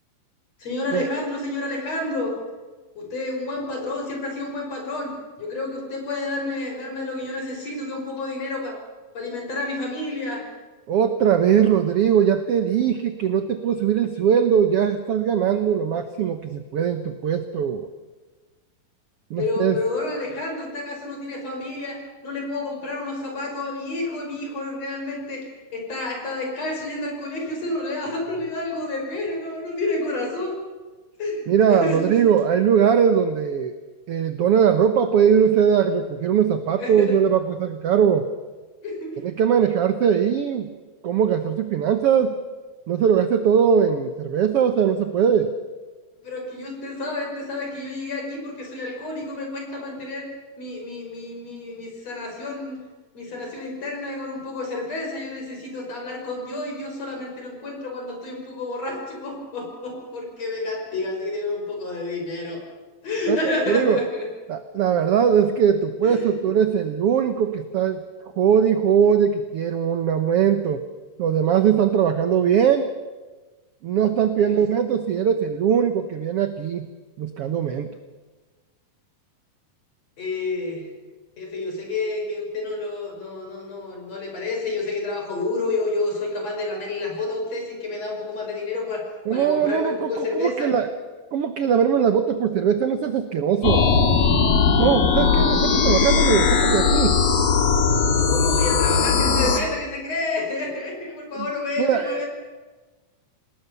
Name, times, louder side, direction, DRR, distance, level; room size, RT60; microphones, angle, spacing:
voice 1, 0.6-2.3 2.9-8.8 9.1-10.5 19.4-25.4 25.7-30.5 31.2-31.4 31.7-32.2 36.8-37.2 38.8-39.2 46.2-50.3 50.6-52.8 53.1-62.6 63.0-64.3 66.0-66.3 74.4-74.6 80.2-80.9 81.4-89.1 89.3-90.7 94.5-94.6 98.1-102.3, left 2 dB, 45° left, 1 dB, 6.6 m, -29 dB
voice 2, 10.9-17.9 19.3-19.8 31.5-33.7 34.1-38.3 39.2-40.7 41.0-42.3 42.9-45.5 63.3-63.4 63.7-64.0 64.5-68.0 68.4-70.8 71.2-72.9 73.8-76.9 77.2-77.9 89.3-90.9 91.3-93.9 94.8-97.2 101.3-101.5 101.8-102.2, right 8 dB, 70° right, 9 dB, 1.4 m, -20 dB
sound 1, 93.6-99.6, left 5 dB, 70° left, 3.9 m, -19 dB
27.5 x 19.5 x 7.0 m, 1.3 s
omnidirectional pair, 4.1 m